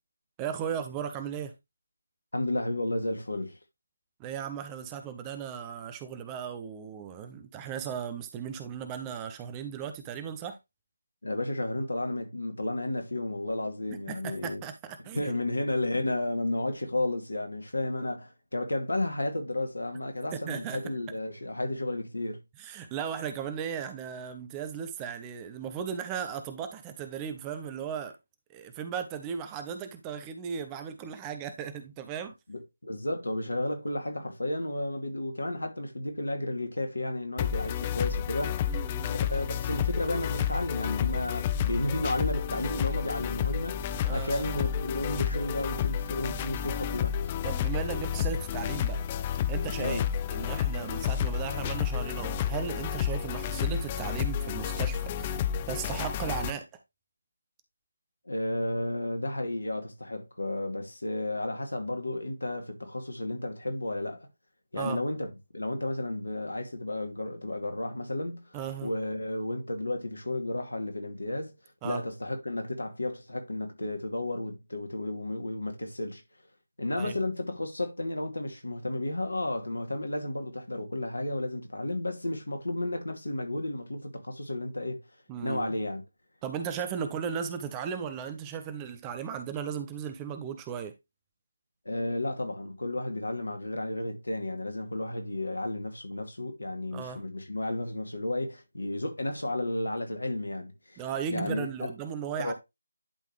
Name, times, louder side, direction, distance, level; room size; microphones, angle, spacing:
voice 1, 0.4-1.5 4.2-10.6 14.1-15.4 20.3-20.8 22.6-28.1 28.5-32.3 38.7-39.1 44.0-44.4 47.4-49.0 49.5-55.4 55.7-56.7 64.8-65.0 68.5-68.9 71.8-72.0 77.0-77.2 85.3-85.8 86.4-90.9 96.9-97.2 101.0-102.5, right 7 dB, 15° right, 0.7 m, -36 dB
voice 2, 2.3-3.6 11.2-14.6 15.1-22.4 32.5-38.6 39.1-43.8 44.1-47.2 49.8-50.1 58.3-64.3 64.7-71.5 71.8-76.2 76.8-85.1 85.4-86.0 91.9-101.0 101.3-101.9 102.4-102.5, left 1 dB, 70° left, 2.2 m, -32 dB
sound 1, 37.4-56.5, left 8 dB, 20° left, 0.4 m, -30 dB
11.0 x 3.8 x 3.2 m
figure-of-eight pair, 155°, 0 cm